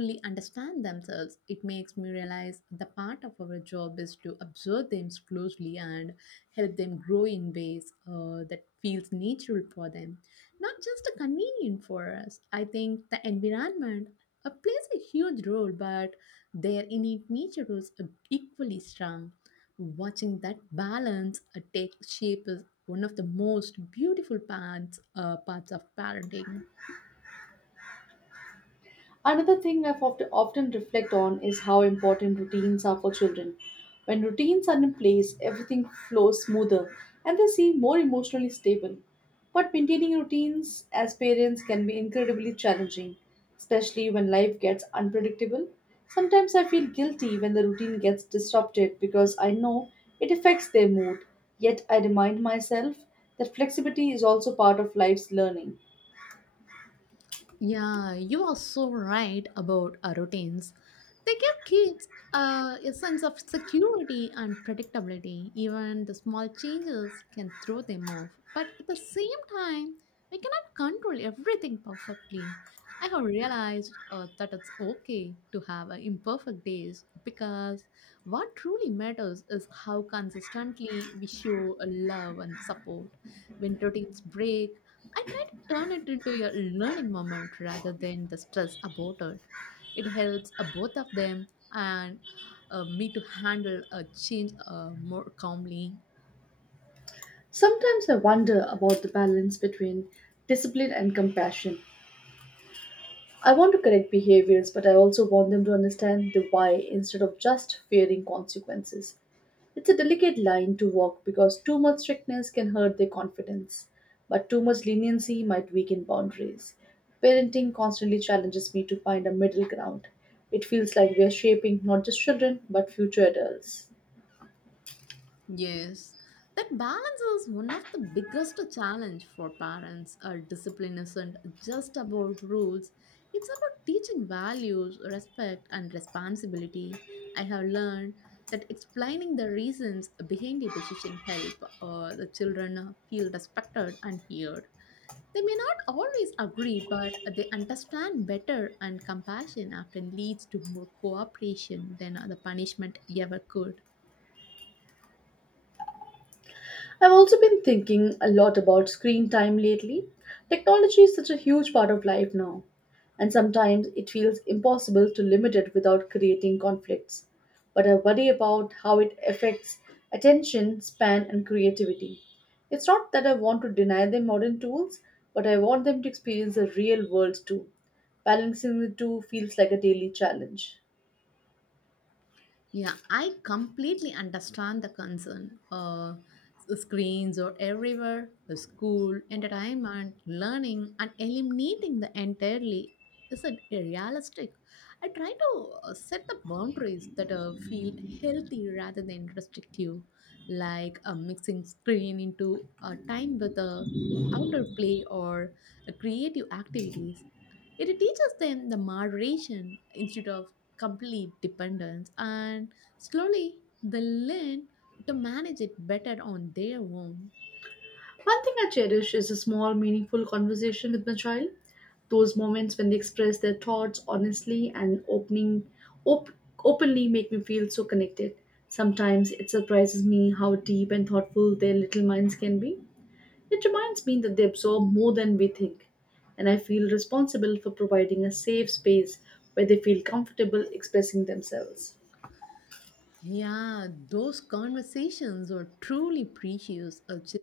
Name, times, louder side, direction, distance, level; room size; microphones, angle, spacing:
voice 1, 0.0-10.2 10.6-14.1 14.4-16.2 16.5-19.3 19.8-27.0 57.6-60.7 61.3-62.1 62.3-70.0 70.3-72.6 73.0-77.8 78.3-84.8 85.1-89.4 90.0-96.0 125.5-126.1 126.6-132.9 133.3-137.0 137.3-138.2 138.5-144.7 145.3-153.8 182.7-186.2 186.7-192.9 193.3-200.1 200.5-203.9 204.3-205.5 205.9-207.2 207.8-210.5 210.8-212.7 213.1-214.7 215.1-217.3 243.2-247.4, left 7 dB, 80° left, 0.3 m, -32 dB
voice 2, 29.2-39.0 39.5-43.1 43.7-45.7 46.1-49.9 50.2-51.2 51.6-53.0 53.4-55.8 56.2-56.3 56.7-56.8 67.5-67.7 72.4-72.6 72.9-73.0 80.9-81.1 82.5-82.7 86.9-87.0 87.3-87.8 89.5-90.2 92.4-92.5 97.1-97.2 97.5-100.0 100.5-101.8 102.7-109.1 109.9-113.8 114.3-116.6 117.2-120.0 120.5-123.8 137.1-137.4 140.7-140.9 141.3-141.5 147.0-147.2 156.6-162.6 163.2-167.2 167.8-169.7 170.1-172.2 172.7-174.9 175.3-177.7 178.3-180.7 197.7-198.2 203.2-203.3 203.9-204.5 217.4-221.5 222.1-225.6 226.1-226.3 226.6-228.3 228.8-232.9 233.5-235.7 236.4-239.1 239.6-241.9, equal, 5° left, 0.5 m, -24 dB
5.2 x 2.3 x 3.9 m
head